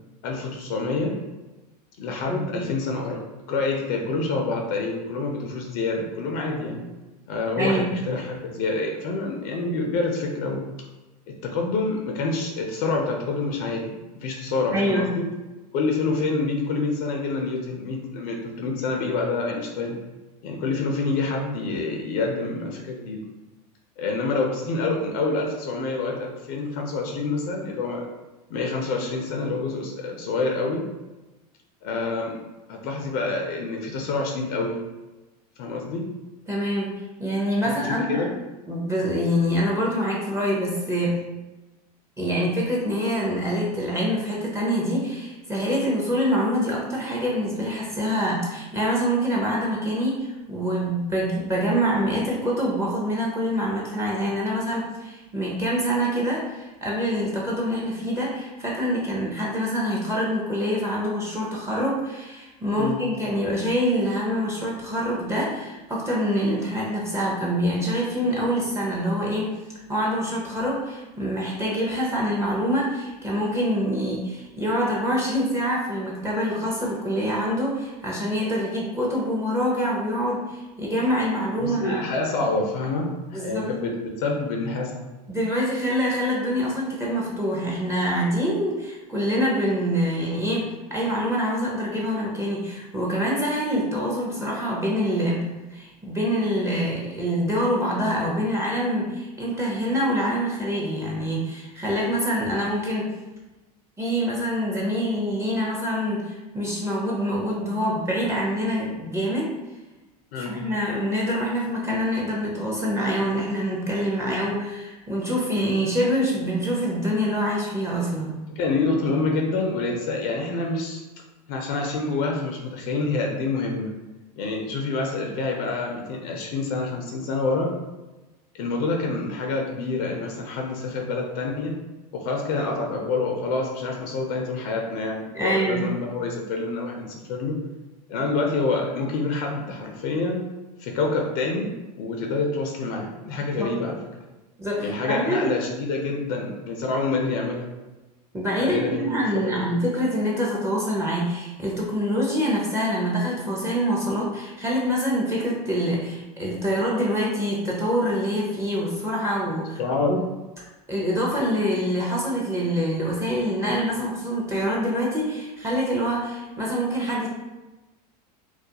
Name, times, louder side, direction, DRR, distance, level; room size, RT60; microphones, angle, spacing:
voice 1, 0.2-1.2 2.0-3.2 3.5-6.8 7.3-10.6 11.3-15.3 15.7-20.0 20.4-23.2 24.0-28.1 28.5-30.8 31.8-32.4 32.7-34.8 35.6-36.1 37.6-38.3 62.8-63.0 81.6-85.0 110.3-110.6 118.5-121.0 121.5-124.0 124.4-127.7 128.5-131.8 132.1-137.6 138.1-140.4 140.8-141.7 142.0-144.0 144.8-147.7 148.6-149.7 159.8-160.2, left 3 dB, 60° left, 1 dB, 0.4 m, -27 dB
voice 2, 2.3-2.7 7.6-7.9 14.7-15.2 36.5-36.9 37.2-38.3 38.7-41.1 42.2-69.5 69.9-82.0 83.3-83.7 85.3-95.4 95.7-103.1 104.0-109.6 110.4-118.4 135.3-135.9 143.6-143.7 144.6-145.5 148.3-160.2 160.9-167.3, equal, 15° right, -4 dB, 0.5 m, -25 dB
2.3 x 2.0 x 2.8 m, 1.1 s
hypercardioid pair, 95°, 21 cm